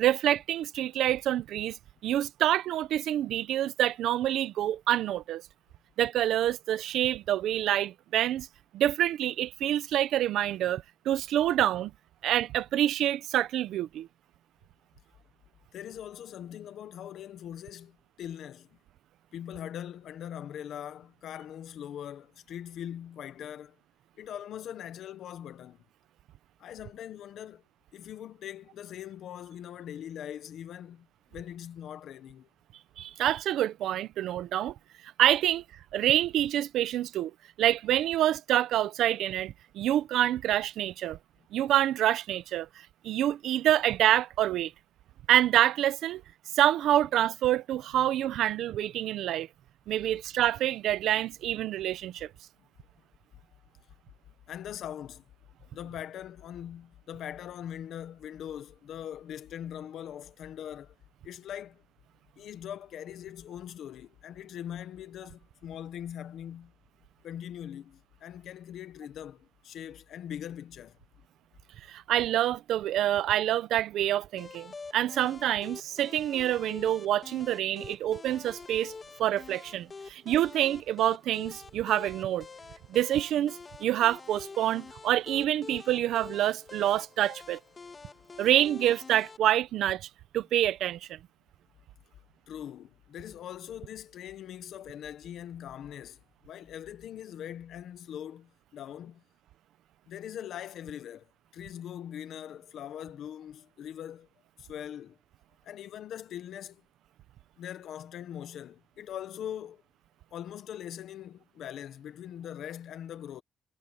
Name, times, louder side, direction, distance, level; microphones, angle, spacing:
voice 1, 0.0-1.8 2.0-5.4 6.0-8.5 8.7-11.9 12.2-14.1 33.0-34.7 35.0-35.6 35.9-37.3 37.6-41.2 41.5-42.7 43.0-44.7 45.3-46.2 46.5-49.5 49.9-52.3 71.9-78.9 79.2-82.5 82.9-87.6 88.4-90.1 90.3-91.2, right 12 dB, 85° right, 0.8 m, -27 dB
voice 2, 15.7-18.8 19.3-23.8 24.2-25.8 26.6-27.6 27.9-32.5 47.0-47.1 51.8-51.9 52.6-52.7 54.5-55.2 55.7-60.9 61.2-61.8 62.4-66.7 67.2-71.0 92.5-99.2 100.1-104.3 104.6-105.2 105.6-106.8 107.6-109.8 110.3-113.4, left 10 dB, 75° left, 1.3 m, -41 dB
sound 1, 74.4-89.4, left 4 dB, 35° left, 2.3 m, -47 dB
cardioid pair, 100°, 0 cm